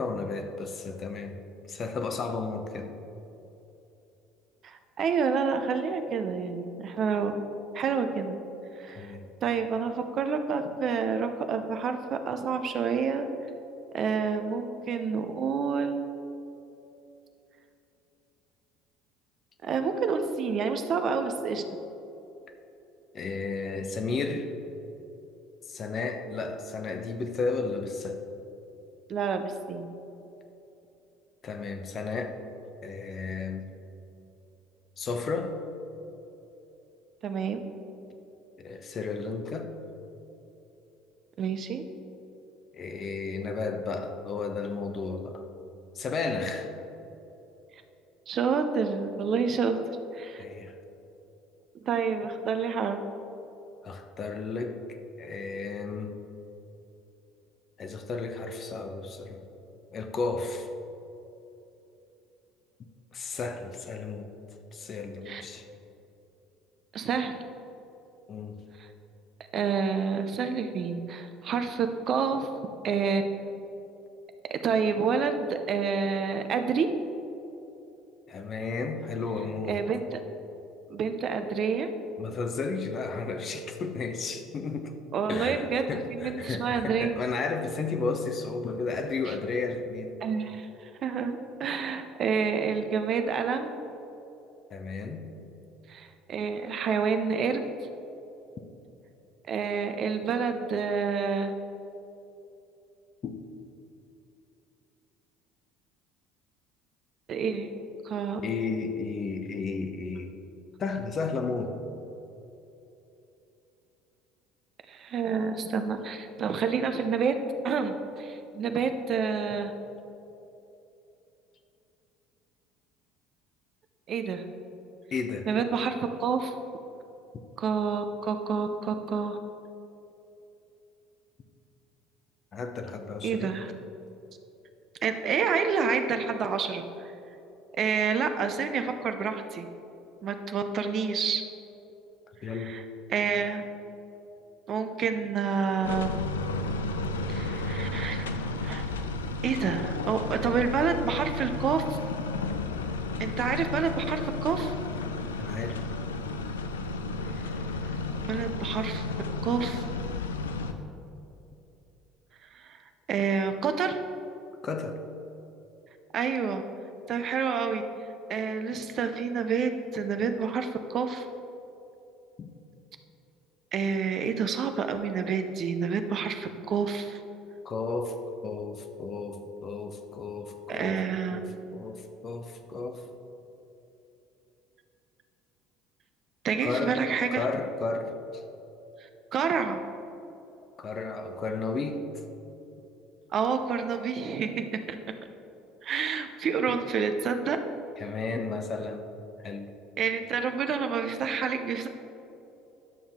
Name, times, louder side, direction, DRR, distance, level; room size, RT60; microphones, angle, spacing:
voice 1, 0.0-1.4 1.7-2.9 8.9-9.3 23.1-24.5 25.7-28.2 31.4-32.4 32.8-33.7 35.0-35.6 38.6-39.7 42.7-45.4 45.9-46.7 50.4-50.7 53.8-54.8 55.2-56.2 57.8-59.4 59.9-60.7 63.1-64.3 64.7-65.6 68.3-68.6 78.3-79.8 82.2-84.9 85.3-90.1 94.7-95.2 103.2-103.4 108.4-110.3 110.8-111.8 125.1-125.5 132.5-133.5 142.4-142.8 155.4-155.9 164.6-165.0 172.4-172.5 177.6-181.0 181.2-181.5 181.7-183.1 186.6-187.0 187.3-188.4 190.8-192.0 198.0-199.1 199.4-199.7, left 4 dB, 40° left, 6 dB, 0.8 m, -33 dB
voice 2, 4.6-7.3 7.7-8.4 8.8-9.1 9.4-13.3 13.9-16.1 19.6-21.6 29.1-29.9 37.2-37.6 41.4-41.8 48.3-49.8 50.1-50.4 51.8-53.0 65.3-65.4 66.9-67.4 68.8-68.9 69.5-72.5 72.8-73.2 74.5-76.9 79.7-80.2 80.9-81.9 85.1-87.1 89.3-89.4 90.2-93.8 95.9-97.6 99.5-101.5 107.3-107.7 108.0-108.4 114.9-117.3 117.6-119.7 124.1-124.4 125.5-126.5 127.6-129.4 133.2-133.7 135.0-137.1 137.8-139.7 140.2-141.4 142.5-142.8 143.1-143.6 144.7-146.1 147.3-148.3 148.6-148.9 149.4-152.0 153.2-154.7 158.2-159.0 159.4-159.8 162.5-162.8 163.1-164.0 166.1-166.6 167.1-167.8 168.3-171.3 173.7-177.2 180.7-181.4 186.4-187.4 189.0-189.8 193.3-195.0 195.8-197.6 200.0-201.9, right 6 dB, 45° right, 7 dB, 0.6 m, -28 dB
sound 1, 145.8-160.7, left 3 dB, 75° left, 0.4 m, -32 dB
11.0 x 7.0 x 3.6 m, 2.9 s
figure-of-eight pair, 60°, 0 cm